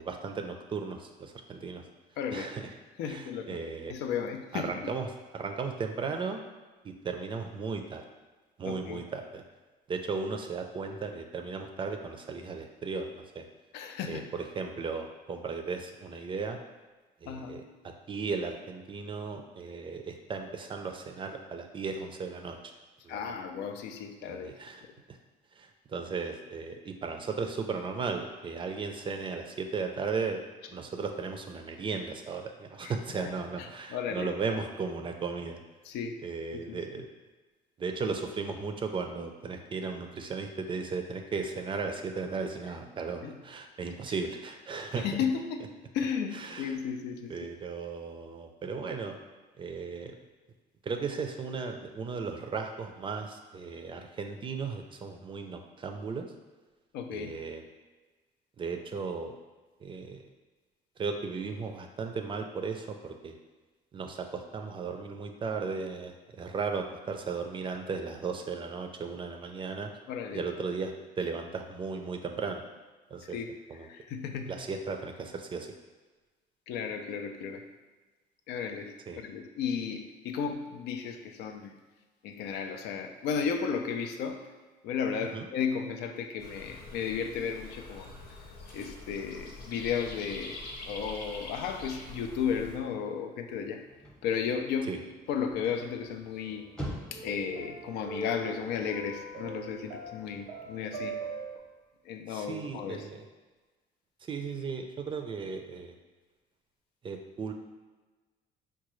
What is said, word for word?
bastante nocturnos los argentinos. eh, Eso veo, ¿eh? Arrancamos, arrancamos temprano y terminamos muy tarde, muy, muy tarde. De hecho, uno se da cuenta que terminamos tarde cuando salís al exterior, no sé. Eh, por ejemplo, como para que te des una idea, eh, aquí el argentino eh, está empezando a cenar a las diez, once de la noche. Ah, wow, sí, sí, claro. Entonces, eh, y para nosotros es súper normal que alguien cene a las siete de la tarde, nosotros tenemos una merienda a esa hora, o sea, no, no, no lo vemos como una comida. Sí. Eh, de, de hecho, lo sufrimos mucho cuando tenés que ir a un nutricionista y te dice tenés que cenar a las siete de la tarde y dices, no, claro, es imposible. sí, sí, sí, sí. Pero, pero bueno, eh, creo que ese es una, uno de los rasgos más eh, argentinos, de que somos muy noctámbulos. Okay. Eh, de hecho, eh, creo que vivimos bastante mal por eso, porque nos acostamos a dormir muy tarde. Es raro acostarse a dormir antes de las doce de la noche, una de la mañana, Orale. Y al otro día te levantas muy, muy temprano. Entonces, sí. como que la siesta la tenés que hacer sí o sí. Claro, claro, claro. Orale, sí. Orale. ¿Y, ¿Y cómo dices que son en general? O sea, bueno, yo por lo que he visto, bueno, la verdad, uh-huh. he de confesarte que me, me divierte ver mucho como este, videos de, o, ajá, pues, youtubers, ¿no? O gente de allá. Pero yo, yo sí. por lo que veo, siento que son muy, eh, como amigables, o muy alegres, no lo sé, siento que son muy, muy así. Eh, no, sí, no es, sí, sí, sí, yo creo que eh, eh, cool.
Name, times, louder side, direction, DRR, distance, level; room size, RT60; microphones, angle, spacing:
voice 1, 0.0-1.8 2.3-2.7 3.1-3.9 4.5-5.1 5.3-6.4 6.8-8.0 8.6-9.4 9.9-13.5 14.1-16.6 17.2-22.6 23.0-23.2 24.3-24.8 25.1-25.2 25.5-30.4 30.7-35.6 36.2-37.1 37.8-45.1 46.3-46.8 47.3-49.2 49.6-50.1 50.8-56.3 57.1-57.6 58.6-59.3 59.8-60.2 61.0-63.4 63.9-69.9 70.3-72.6 73.1-73.4 73.7-73.9 74.5-75.7 79.1-79.2 85.3-85.5 94.9-95.0 102.3-103.2 104.3-106.0 107.0-107.5, right 4 dB, 30° right, 5 dB, 0.4 m, -36 dB
voice 2, 2.2-2.6 3.0-3.6 3.9-4.9 8.6-9.0 13.7-14.3 17.3-17.6 23.1-24.5 32.8-33.3 33.6-34.6 35.8-36.2 36.5-37.0 43.2-43.4 45.0-45.7 45.9-47.3 56.9-57.3 70.1-70.5 73.3-73.5 73.8-74.6 76.7-77.6 78.5-81.7 82.2-84.5 84.8-88.1 88.7-93.8 94.2-95.0 95.3-96.7 97.1-101.2 102.0-103.1, left 7 dB, 85° left, 5 dB, 0.4 m, -34 dB
sound 1, 86.4-92.8, left 2 dB, 65° left, 0.8 m, -45 dB
sound 2, 93.5-101.8, equal, 5° left, 0.7 m, -48 dB
sound 3, 95.7-96.8 97.1-101.6, right 3 dB, 90° right, 0.6 m, -41 dB
4.8 x 2.3 x 3.1 m, 1.3 s
cardioid pair, 110°, 17 cm